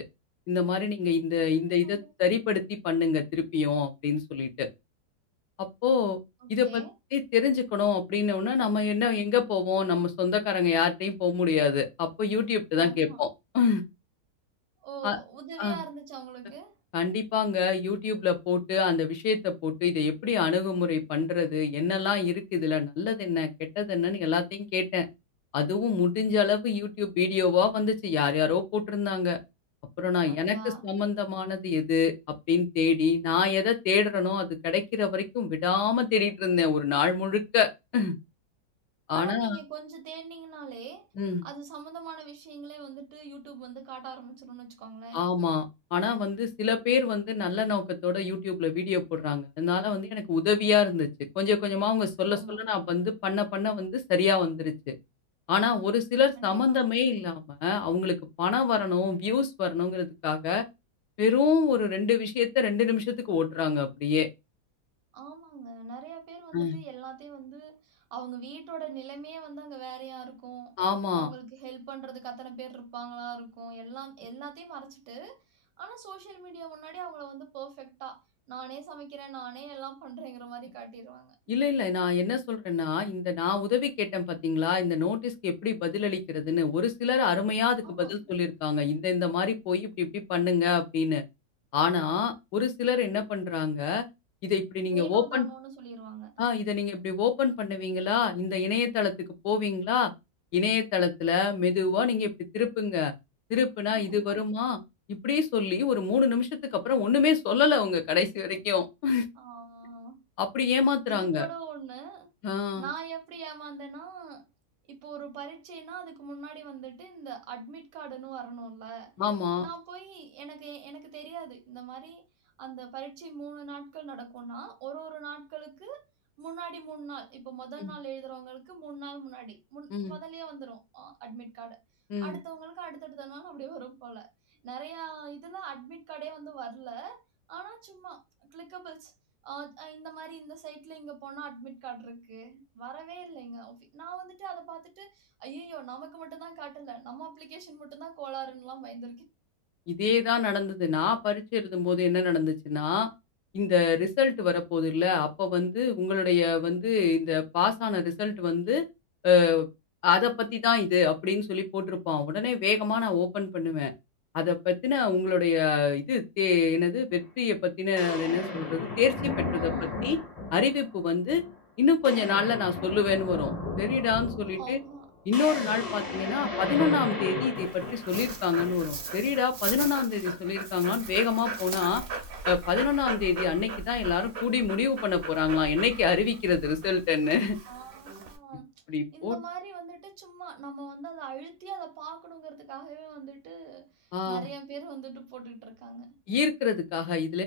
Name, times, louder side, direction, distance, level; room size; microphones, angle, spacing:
voice 1, 0.5-4.7 5.6-6.2 6.5-6.8 7.1-13.3 13.5-13.8 15.0-15.2 15.6-15.8 16.9-25.1 25.5-29.4 30.0-30.6 30.8-32.1 32.5-38.2 39.1-39.6 41.2-41.4 45.1-51.1 51.4-55.0 55.5-60.6 61.2-64.3 66.5-66.8 70.8-71.3 81.5-91.2 91.7-94.0 94.4-95.5 96.4-100.1 100.5-103.1 103.5-104.8 105.1-109.3 110.4-111.5 112.4-112.9 119.2-119.7 127.8-127.9 129.9-130.1 132.1-132.3 149.9-153.1 153.5-158.8 159.2-159.7 160.0-163.9 164.3-170.2 170.5-171.4 171.8-174.8 175.3-182.0 182.5-187.6 188.9-189.4 194.1-194.4 196.3-197.4, left 6 dB, 75° left, 1.1 m, -26 dB
voice 2, 1.5-2.1 6.4-6.9 12.8-13.2 14.8-16.8 30.2-30.9 39.1-41.1 41.4-45.3 52.2-52.6 56.4-57.0 65.1-70.8 71.1-81.4 87.8-88.1 94.9-96.4 103.9-104.4 109.4-110.2 111.1-112.3 112.7-114.4 114.9-119.1 119.6-122.2 122.6-126.0 126.4-131.8 132.2-137.2 137.5-139.1 139.4-149.3 169.4-170.1 174.5-175.1 187.7-188.7 189.1-196.2, right 7 dB, 80° right, 1.3 m, -42 dB
sound 1, 167.1-167.2 168.0-170.8 171.3-171.6 171.8-179.0, left 3 dB, 50° left, 0.4 m, -34 dB
Dog, 177.6-188.4, right 4 dB, 60° right, 1.1 m, -37 dB
3.9 x 2.1 x 2.4 m
omnidirectional pair, 1.9 m